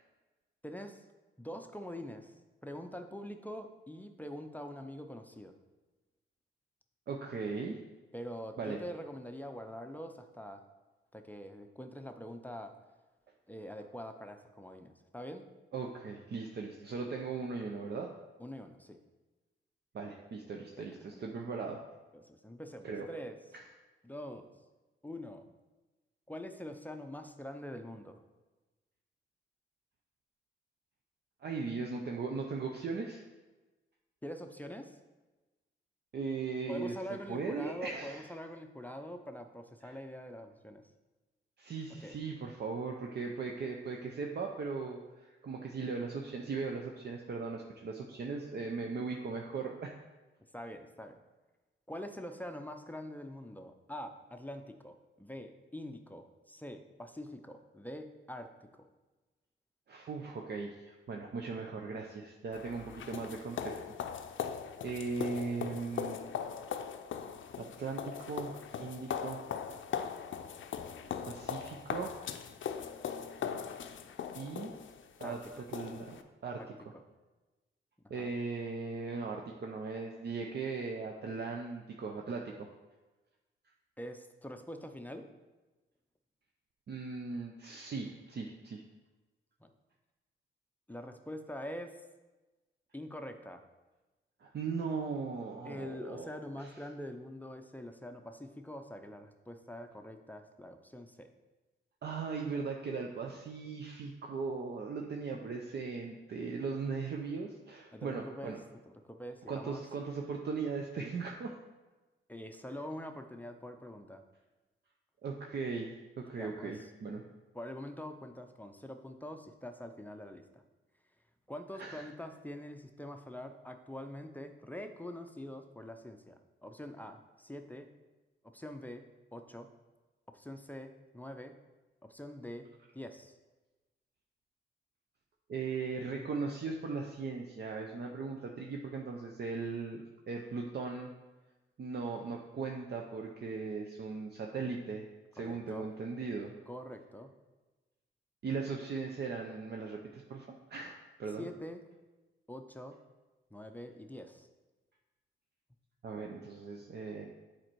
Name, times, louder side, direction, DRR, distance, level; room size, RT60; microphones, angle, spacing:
voice 1, 0.6-1.0 1.4-2.4 2.6-5.5 8.1-10.6 11.1-12.8 13.5-15.5 18.4-19.0 20.8-20.9 21.1-21.3 22.1-23.4 24.0-24.5 25.0-25.5 26.3-28.2 34.2-35.0 36.7-40.9 42.0-42.2 50.5-51.2 51.9-58.9 75.2-75.6 76.6-76.7 78.0-78.3 84.0-85.3 89.6-89.7 90.9-92.0 92.9-93.6 95.6-101.3 107.9-108.6 108.9-109.8 112.3-114.2 116.3-116.9 117.5-120.6 121.5-127.9 128.5-129.0 129.3-129.7 130.3-131.5 132.0-132.7 132.9-133.3 145.4-145.9 146.7-147.3 151.4-151.8 152.5-153.0 153.5-154.5, left 1 dB, 10° left, 6 dB, 0.5 m, -45 dB
voice 2, 7.1-7.8 8.6-8.8 15.7-18.1 19.9-21.8 22.8-23.1 23.5-23.6 31.4-33.2 36.1-38.3 39.8-40.0 41.6-49.9 59.9-63.9 64.8-66.2 67.6-69.4 71.2-72.2 74.3-74.7 75.2-75.4 75.7-76.6 78.1-82.7 86.9-88.8 94.4-96.8 102.0-108.6 109.5-111.6 115.2-117.2 121.8-122.1 135.5-141.1 141.8-145.0 145.3-146.5 148.4-151.5 156.0-157.3, right 4 dB, 55° right, 2 dB, 0.6 m, -38 dB
sound 1, 62.5-76.2, left 8 dB, 70° left, 0.5 m, -40 dB
7.7 x 4.4 x 4.5 m, 1.2 s
cardioid pair, 90°, 21 cm